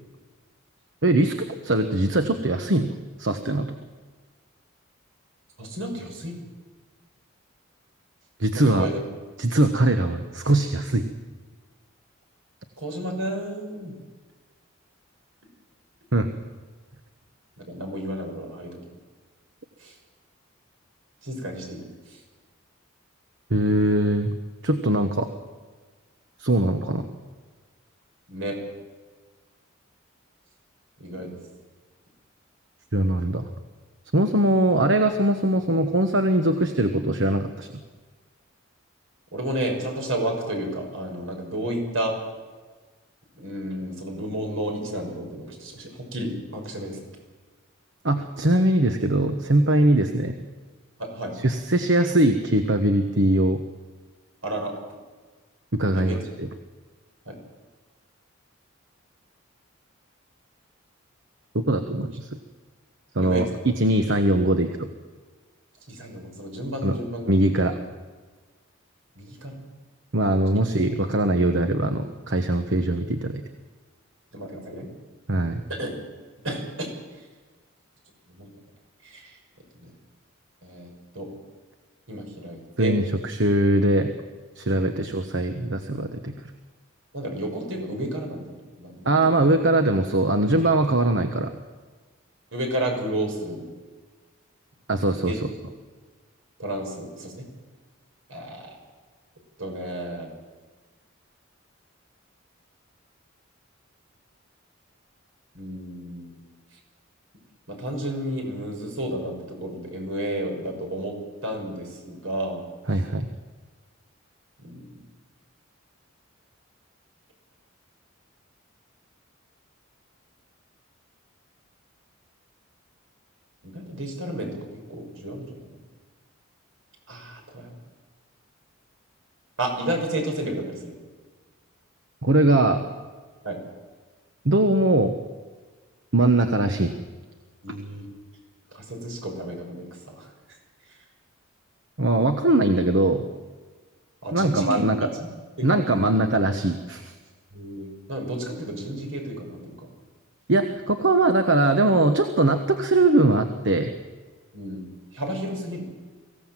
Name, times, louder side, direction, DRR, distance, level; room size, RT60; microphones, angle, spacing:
voice 1, 1.0-2.9 3.2-3.8 8.4-8.9 9.4-11.0 16.1-16.3 23.5-24.3 24.6-25.3 26.4-27.0 32.9-33.5 34.1-37.7 48.0-50.3 51.4-53.6 55.7-56.5 61.5-62.4 63.1-64.9 66.8-67.0 67.3-67.7 70.1-73.4 75.3-75.6 82.8-84.1 84.6-86.3 89.0-91.5 94.9-95.4 112.9-113.3 132.2-132.9 134.4-135.2 136.1-136.9 142.0-143.2 144.3-145.0 145.6-147.1 150.5-153.9, right 1 dB, 60° right, 6 dB, 1.2 m, -21 dB
voice 2, 5.6-6.4 8.5-9.0 12.8-13.9 17.6-18.9 19.8-19.9 21.2-21.9 22.1-22.2 28.3-28.6 31.0-31.4 39.3-42.1 43.3-47.0 51.0-51.3 54.4-54.8 55.9-56.2 57.2-57.3 63.2-63.5 65.9-67.3 67.6-67.8 69.1-69.6 74.3-74.9 75.7-75.9 76.4-76.9 78.3-78.5 79.0-79.4 79.8-79.9 80.6-81.3 82.1-82.9 87.1-89.5 92.5-93.6 95.2-95.4 96.6-97.5 98.3-98.8 99.6-100.3 105.5-106.4 107.7-111.2 111.4-112.6 114.6-114.9 123.6-125.7 127.1-127.7 129.6-131.0 133.4-133.6 137.6-138.1 138.7-140.3 144.2-144.8 145.2-145.3 145.6-146.1 147.5-149.9 154.5-154.9 155.1-155.9, right 1 dB, 80° right, 2 dB, 6.3 m, -32 dB
24.0 x 16.0 x 7.5 m, 1.4 s
head